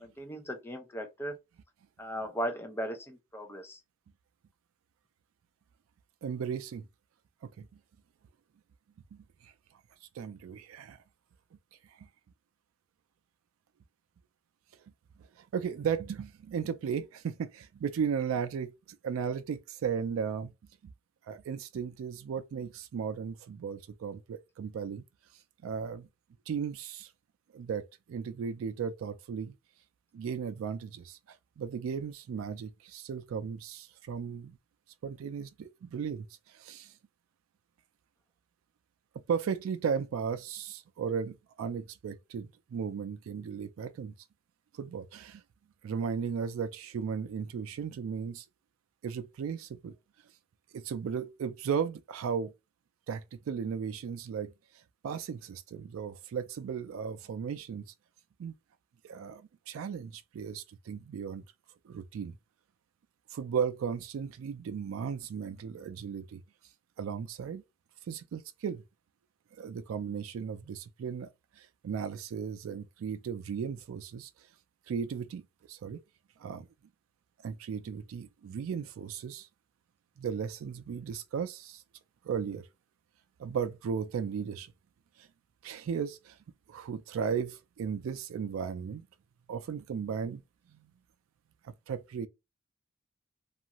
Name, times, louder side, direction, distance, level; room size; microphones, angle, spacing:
voice 1, 0.0-1.4 2.0-3.8, equal, 10° left, 0.5 m, -37 dB
voice 2, 6.2-6.9 7.4-7.7 9.1-9.5 10.1-11.0 12.0-12.1 15.2-18.7 19.0-20.5 21.3-25.0 25.6-26.1 26.5-27.1 27.5-29.5 30.1-34.6 35.0-36.9 39.3-44.1 44.7-45.4 45.8-48.5 49.0-49.9 50.7-52.5 53.1-54.5 55.0-57.9 58.4-58.5 59.0-61.5 61.8-62.4 63.3-66.4 67.0-67.6 68.1-68.8 69.6-71.3 71.6-74.3 74.9-75.4 75.7-76.0 76.4-76.7 77.4-79.5 80.2-81.8 82.2-82.7 83.4-84.7 85.2-85.3 85.6-86.4 86.7-89.1 89.5-90.4 90.7-90.9 91.6-92.3, right 6 dB, 90° right, 0.3 m, -36 dB
2.5 x 2.4 x 2.9 m
head